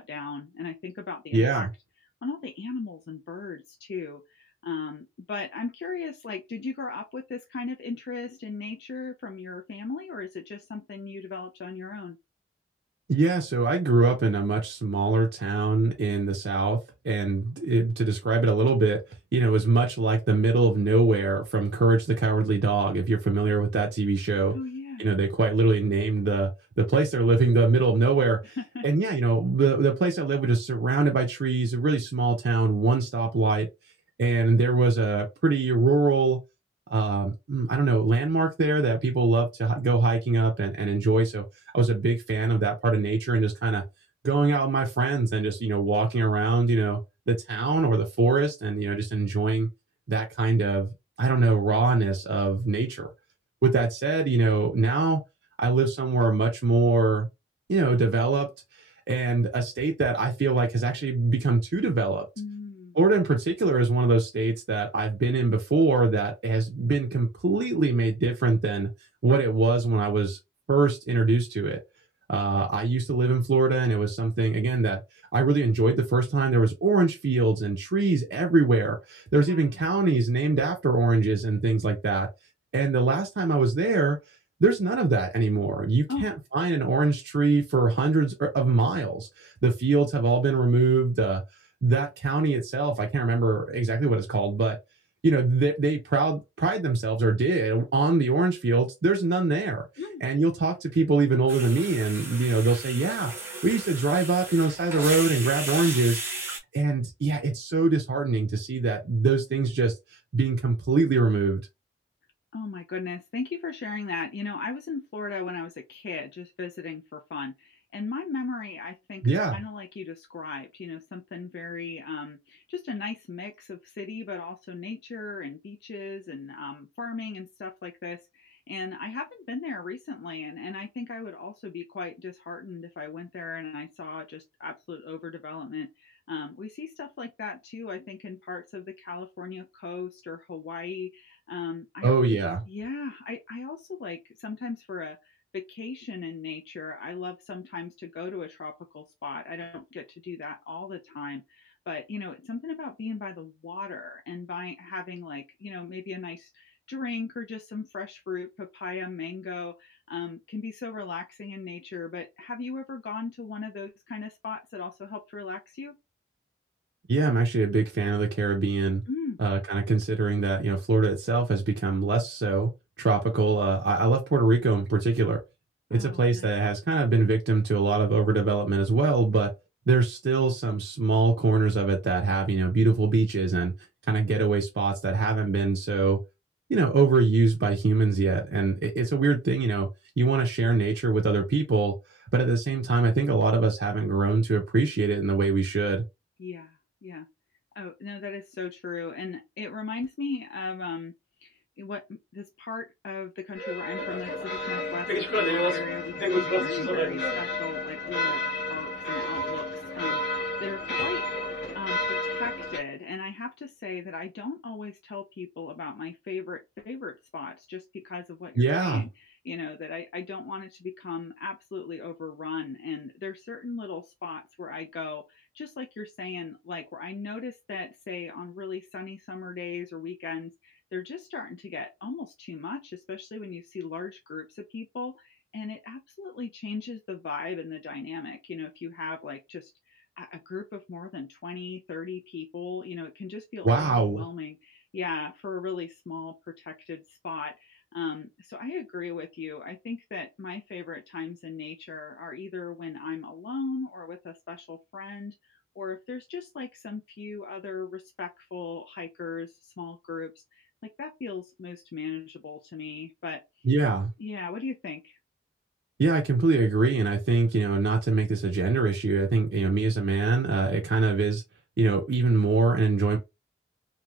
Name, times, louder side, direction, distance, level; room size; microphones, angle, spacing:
voice 1, 0.0-1.7 2.2-12.2 24.5-25.1 28.4-28.9 62.4-63.0 79.5-79.9 86.1-86.3 100.0-100.2 112.5-142.4 142.7-166.0 169.1-169.4 175.9-176.5 196.4-197.3 197.8-201.1 201.4-211.2 211.7-255.3 255.8-260.7 261.0-263.4 264.2-265.2, left 5 dB, 65° left, 0.3 m, -37 dB
voice 2, 1.3-1.7 13.1-16.8 17.0-19.0 19.3-24.6 25.0-26.5 26.8-28.6 28.8-33.7 34.2-36.4 36.9-41.5 41.7-43.8 44.2-47.0 47.3-49.7 50.1-53.1 53.6-55.2 55.6-57.3 57.7-58.5 58.8-62.3 63.0-68.9 69.2-70.4 70.7-71.8 72.3-75.0 75.3-82.3 82.7-84.2 84.6-91.4 91.8-94.8 95.2-99.8 100.2-106.2 106.7-109.9 110.3-111.6 119.2-119.6 142.0-142.6 167.1-169.0 169.4-172.7 173.0-175.4 175.9-179.5 179.9-183.7 184.1-186.2 186.7-189.9 190.2-191.9 192.3-196.0 218.6-219.0 243.6-244.2 263.6-264.1 266.0-271.4 271.8-273.2, right 3 dB, 70° right, 0.5 m, -23 dB
sound 1, 101.5-106.6, right 2 dB, 15° right, 0.6 m, -35 dB
sound 2, 203.6-212.8, left 1 dB, 90° left, 1.0 m, -30 dB
3.0 x 2.6 x 2.3 m
head